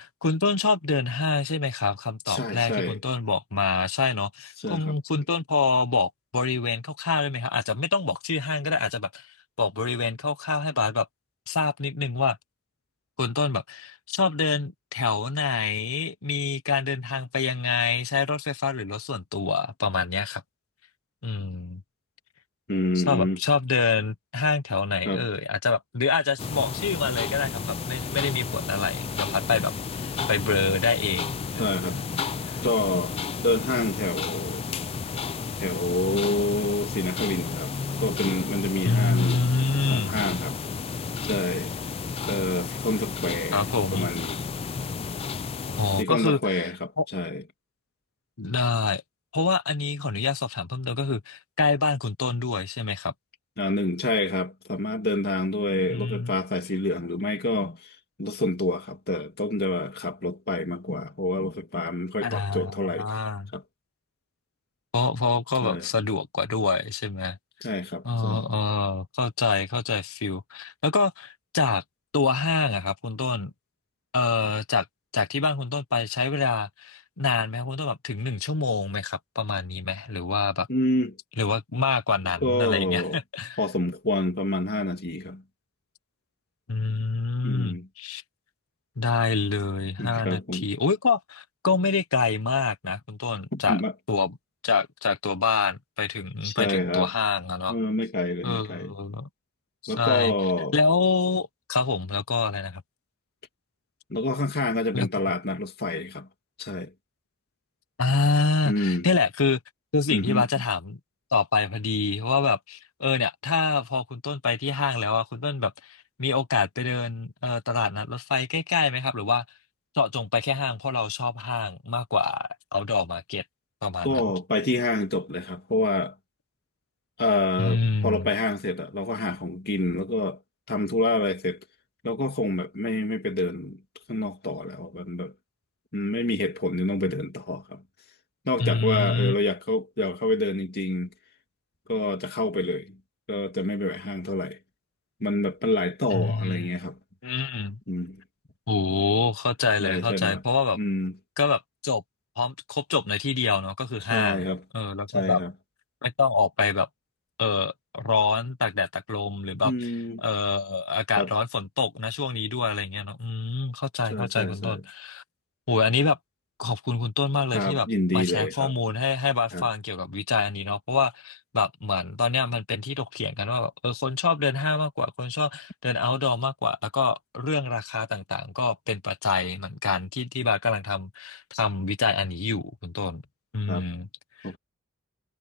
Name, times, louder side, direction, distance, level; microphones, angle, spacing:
voice 1, 0.0-9.2 9.6-11.1 11.5-12.4 13.2-20.4 21.2-21.8 23.1-31.3 31.6-32.1 32.5-32.6 38.8-40.2 43.5-44.1 45.8-46.6 47.0-47.1 48.4-49.0 49.3-53.1 55.9-56.3 62.2-63.5 64.9-67.4 68.0-71.8 72.1-73.5 74.1-74.8 75.1-80.7 81.4-83.6 86.7-88.2 89.0-93.8 94.1-94.4 94.6-97.7 98.4-99.3 99.8-100.3 100.7-102.8 104.9-105.1 108.0-109.6 109.9-111.0 111.3-115.7 116.2-119.4 119.9-123.4 123.8-124.1 127.6-128.3 138.6-139.3 146.1-146.7 147.2-147.8 148.7-150.8 151.4-152.0 152.4-154.4 154.7-155.4 156.0-156.9 157.4-159.9 160.2-165.2 165.7-166.2 166.6-167.9 168.1-183.2 183.5-184.1 184.4-184.5, left 5 dB, 80° left, 1.0 m, -26 dB
voice 2, 2.3-3.0 4.6-4.9 22.7-23.4 25.1-25.3 31.6-32.0 32.6-33.1 33.4-34.7 35.6-37.7 38.0-39.4 39.9-40.6 41.2-41.7 42.2-44.4 46.0-47.4 53.6-63.1 63.5-63.6 65.6-65.9 67.6-68.5 80.7-81.2 82.4-83.2 83.6-85.4 87.4-87.9 90.0-90.7 93.5-93.9 96.4-97.1 97.7-98.9 99.9-100.7 104.1-106.3 106.6-106.9 108.6-109.1 110.1-110.4 124.0-126.1 127.2-130.4 130.7-131.6 132.0-133.8 134.1-135.3 135.9-137.8 138.4-141.1 141.9-143.0 143.3-144.6 145.2-147.0 147.9-148.2 149.8-150.4 150.7-151.1 154.1-154.6 155.1-155.5 159.6-160.2 161.2-161.3 164.1-164.8 167.5-168.7 169.5-169.7 183.7-183.9 184.4-184.6, left 2 dB, 50° left, 2.5 m, -27 dB
sound 1, 26.4-46.0, left 5 dB, 25° left, 0.3 m, -32 dB
head